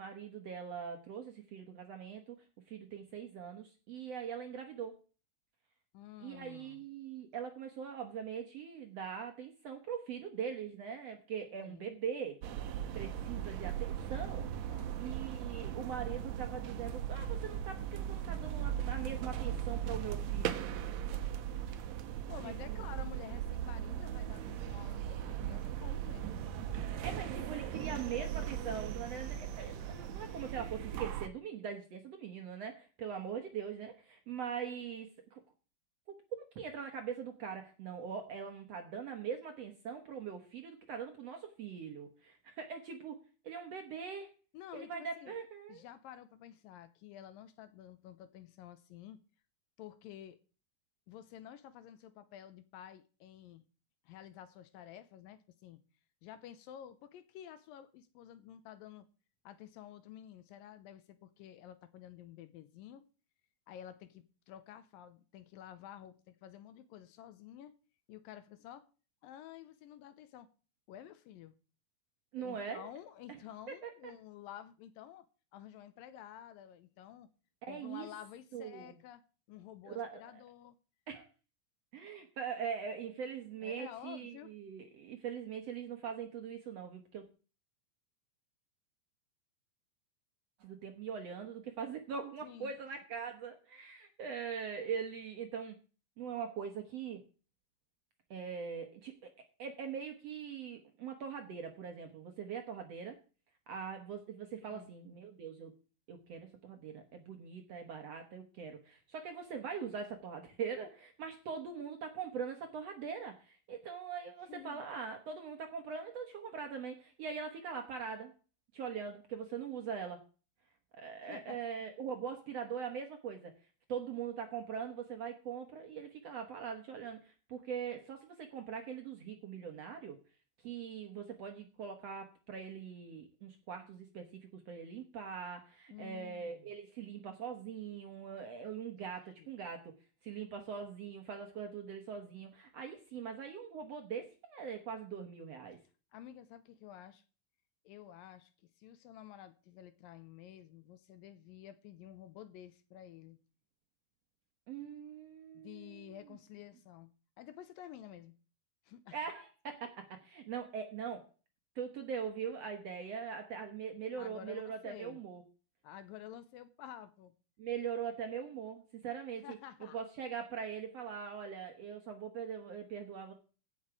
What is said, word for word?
O marido dela trouxe esse filho do casamento, o filho tem seis anos, e aí ela engravidou. Hum. E aí ela começou, obviamente, dar atenção pro filho deles, né? Porque é um bebê, precisa de atenção. E o marido estava dizendo, ah, você não tá, porque você não tá dando a mesma atenção para o meu filho. Pô, mas é claro, a mulher recém-parida vai dar atenção ao homem. É, mas tipo, ele queria a mesma atenção, não é como se ela fosse esquecer do menino, da existência do menino, né? Pelo amor de Deus, né? Mas como que entra na cabeça do cara? Não, ó, ela não tá dando a mesma atenção pro meu filho do que tá dando pro nosso filho. É tipo, ele é um bebê. Não, ele vai assim, dar... já parou pra pensar que ela não está dando tanta atenção assim, porque você não está fazendo seu papel de pai em realizar suas tarefas, né? Tipo assim, já pensou, por que que a sua esposa não tá dando atenção ao outro menino? Será? Deve ser porque ela tá cuidando de um bebezinho, aí ela tem que trocar a fralda, tem que lavar a roupa, tem que fazer um monte de coisa sozinha, e o cara fica só, ai, você não dá atenção. Ué, meu filho? Não então, é? Então, um lava, então, arranja uma empregada, então, é uma isso. lava e seca, um robô La... aspirador. É, é, infelizmente, é, infelizmente, eles não fazem tudo isso não, viu? Porque eu do tempo me olhando do que fazendo alguma Sim. coisa na casa. É, ele, então, não é uma coisa que... É, é, é meio que uma torradeira, por exemplo. Você vê a torradeira, a, você, você fala assim, meu Deus, eu, eu quero essa torradeira. É bonita, é barata, eu quero. Só que aí você vai usar essa torradeira, mas todo mundo tá comprando essa torradeira. Então aí você fala, ah, todo mundo tá comprando, então deixa eu comprar também. E aí ela fica lá parada, te olhando, porque você não usa ela. É, é, o robô aspirador é a mesma coisa. Todo mundo tá comprando, você vai e compra e ele fica lá parado te olhando. Porque só se você comprar aquele dos ricos milionários, que você pode colocar para ele uns quartos específicos para ele limpar, hum. é, ele se limpa sozinho, é um gato, é tipo um gato, se limpa sozinho, faz as coisas tudo dele sozinho. Aí sim, mas aí um robô desse é quase dois mil reais. Amiga, sabe o que, que eu acho? Eu acho que se o seu namorado tiver lhe traindo mesmo, você devia pedir um robô desse para ele. Hum... De reconciliação. Aí depois você termina mesmo. É. Não, é, não. Tu, tu deu, viu? A ideia até, melhorou, Agora melhorou até meu humor. Agora eu lancei o papo. Melhorou até meu humor, sinceramente. Eu posso chegar pra ele e falar, olha, eu só vou perdoar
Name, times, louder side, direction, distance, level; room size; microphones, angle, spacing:
voice 1, 0.0-2.4 2.7-5.0 6.2-12.4 12.9-14.5 15.0-20.6 22.5-22.8 27.0-35.4 36.3-43.2 43.4-44.3 44.7-45.8 72.3-72.9 73.7-73.9 77.7-78.1 78.5-78.9 79.8-80.2 81.1-81.3 81.9-87.2 90.6-95.8 96.2-97.2 98.3-99.3 99.6-103.2 103.7-105.7 106.1-118.3 118.7-120.2 120.9-123.5 123.9-130.2 130.6-139.9 140.2-145.8 154.7-156.4 159.1-161.3 161.7-165.4 167.6-169.6 169.9-173.3, right 7 dB, 65° right, 1.7 m, -42 dB
voice 2, 5.9-6.9 11.6-12.0 14.7-15.0 22.3-26.3 44.5-45.4 45.7-49.2 49.8-50.4 51.1-53.6 54.1-55.8 56.2-59.1 59.5-63.0 63.7-67.8 68.1-68.9 69.2-70.5 70.9-71.6 72.4-75.3 75.5-77.3 77.6-79.2 79.5-80.8 83.6-84.5 92.4-92.7 104.6-104.9 114.5-114.8 121.2-121.9 135.9-136.7 139.4-139.5 146.1-147.2 147.8-148.5 148.8-153.4 155.5-157.1 157.4-158.3 158.9-159.2 164.2-165.2 165.8-167.3 169.4-170.1, left 11 dB, 80° left, 2.4 m, -51 dB
sound 1, 12.4-31.3, right 10 dB, 80° right, 1.6 m, -38 dB
16.0 x 6.3 x 4.9 m
omnidirectional pair, 4.2 m